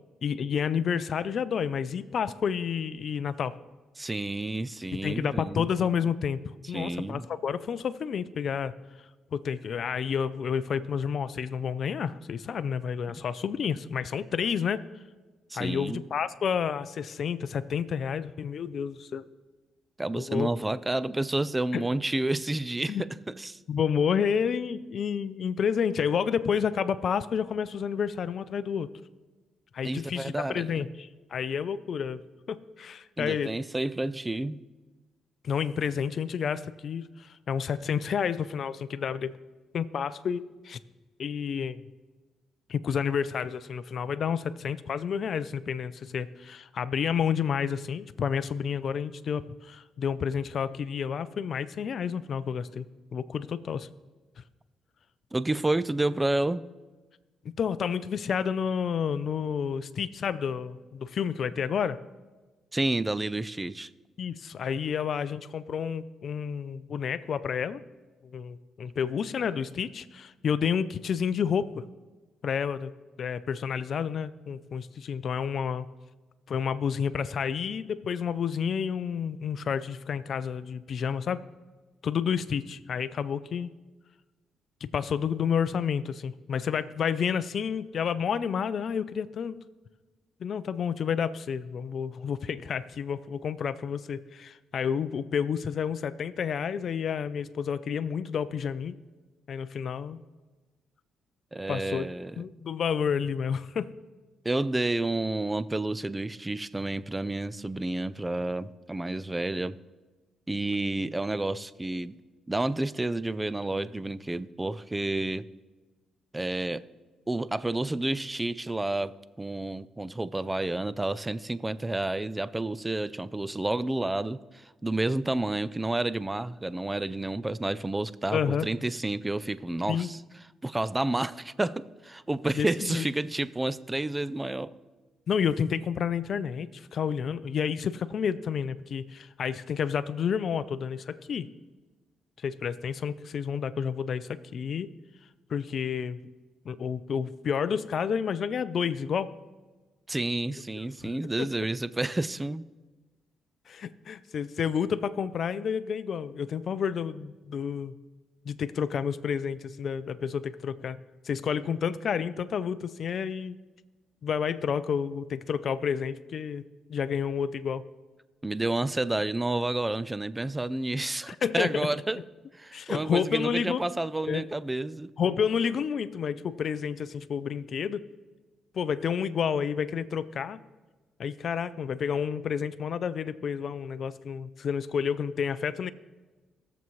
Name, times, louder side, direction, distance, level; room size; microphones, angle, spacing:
voice 1, 0.2-3.6 4.9-6.4 6.7-8.7 9.3-14.9 15.6-19.2 20.1-20.5 21.7-21.9 22.9-23.0 23.7-28.9 29.7-32.2 32.5-33.5 35.4-39.3 39.7-40.8 41.2-41.8 42.7-52.9 53.1-53.9 57.6-62.0 64.2-67.8 68.3-71.9 72.4-72.9 73.2-75.9 76.5-81.4 82.0-83.7 84.8-89.6 90.4-98.9 99.5-100.2 101.7-102.1 102.4-103.9 128.3-128.7 129.9-130.1 132.6-133.0 135.3-141.5 142.4-144.9 145.5-146.2 146.7-149.3 151.0-151.1 151.4-151.5 153.7-157.9 158.5-161.0 161.2-163.6 164.2-166.6 166.9-167.8 171.3-171.9 172.1-172.2 172.7-173.8 174.3-174.5 175.2-178.1 178.7-180.6 181.2-185.9, left 7 dB, 55° left, 0.4 m, -30 dB
voice 2, 4.0-5.7 6.7-7.2 15.5-16.1 20.0-23.1 23.4-23.6 29.8-30.7 33.2-34.6 55.3-56.6 62.7-63.9 101.5-102.4 104.4-109.8 110.5-112.2 112.5-115.5 116.3-116.8 117.3-130.2 130.6-134.7 150.1-152.7 168.4-172.2 172.6-175.1, right 2 dB, 15° right, 0.4 m, -30 dB
18.5 x 7.0 x 3.1 m
cardioid pair, 90°, 0 cm